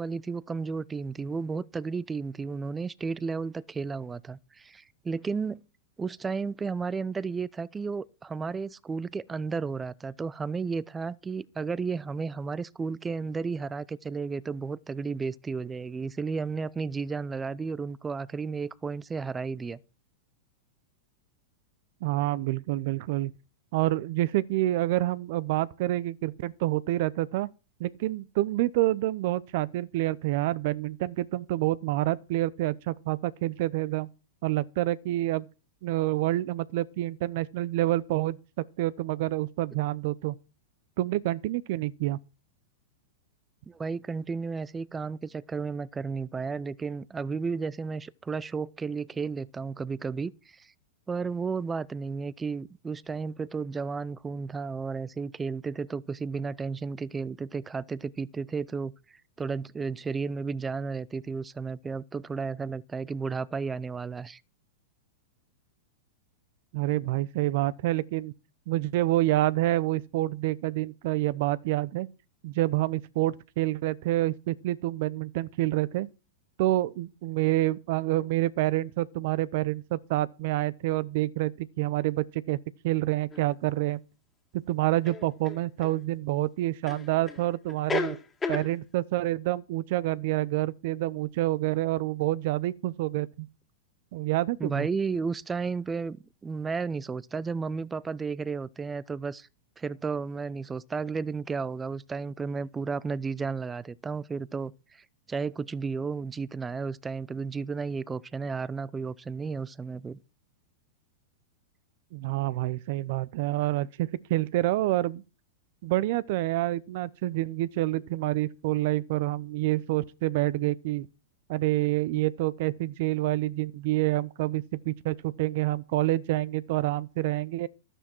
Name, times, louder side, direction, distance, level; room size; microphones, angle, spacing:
voice 1, 0.0-5.6 6.0-19.8 43.7-50.7 51.1-58.9 59.4-64.4 94.6-96.2 96.4-99.5 99.8-110.2, right 5 dB, 15° right, 0.5 m, -33 dB
voice 2, 22.0-23.3 23.7-27.5 27.8-34.1 34.4-35.5 35.8-38.4 38.8-40.4 41.0-42.2 66.7-68.3 68.7-72.1 72.4-76.1 76.6-82.6 82.8-84.0 84.5-88.2 88.5-93.5 94.1-94.9 112.1-115.2 115.8-121.1 121.5-127.7, right 16 dB, 60° right, 0.7 m, -27 dB
sound 1, 83.3-83.4 85.1-86.0 86.9-87.4 87.7-88.7, left 4 dB, 15° left, 2.1 m, -32 dB
12.0 x 9.9 x 4.5 m
hypercardioid pair, 130°, 0 cm